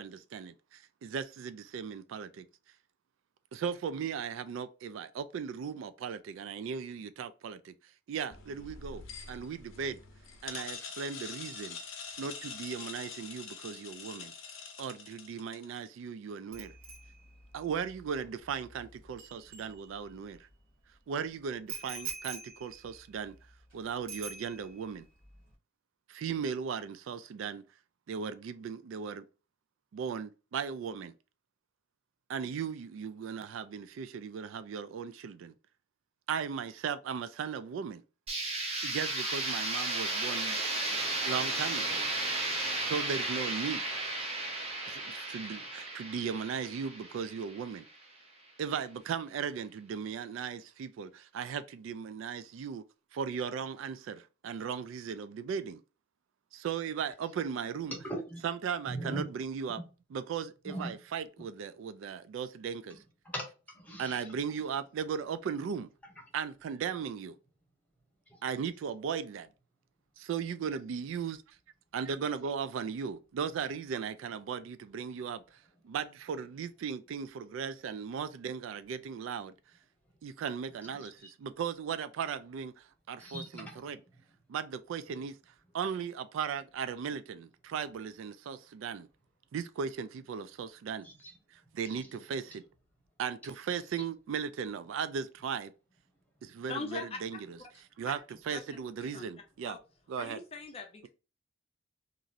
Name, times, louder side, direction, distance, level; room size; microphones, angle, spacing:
voice 1, 0.0-2.4 3.5-7.7 8.1-9.0 9.3-10.0 10.4-11.8 12.2-14.3 14.8-16.7 17.5-20.5 21.1-23.3 23.7-25.1 26.1-27.6 28.1-29.2 29.9-31.1 32.3-35.5 36.3-38.0 38.8-40.6 41.2-42.0 42.8-43.8 44.9-47.9 48.6-52.8 53.1-55.8 56.5-57.9 58.4-59.8 60.1-63.0 64.0-65.9 66.3-67.4 68.4-69.5 70.2-71.4 71.9-75.6 75.8-79.5 80.2-84.0 84.5-85.4 85.7-89.1 89.5-91.1 91.5-92.6 93.2-95.7 96.4-97.6 98.0-98.2 98.5-99.8 100.1-100.4, right 6 dB, 70° right, 0.3 m, -37 dB
sound 1, 8.3-15.8, left 5 dB, 85° left, 0.7 m, -45 dB
Bicycle bell, 16.5-20.3 21.7-23.7 24.1-24.9 25.2-25.5, right 5 dB, 45° right, 1.4 m, -46 dB
sound 2, 38.3-48.0, right 2 dB, 30° right, 0.9 m, -34 dB
voice 2, 57.9-58.4 58.9-59.2 60.6-60.9 63.2-64.2 81.0-81.1 83.2-83.9 91.0-91.3 91.9-92.1, right 1 dB, 10° left, 1.1 m, -40 dB
voice 3, 96.7-97.2 97.6-97.7 98.5-98.6 99.0-99.3 99.6-99.8 100.2-101.1, left 4 dB, 30° left, 0.5 m, -41 dB
3.0 x 2.5 x 2.5 m
head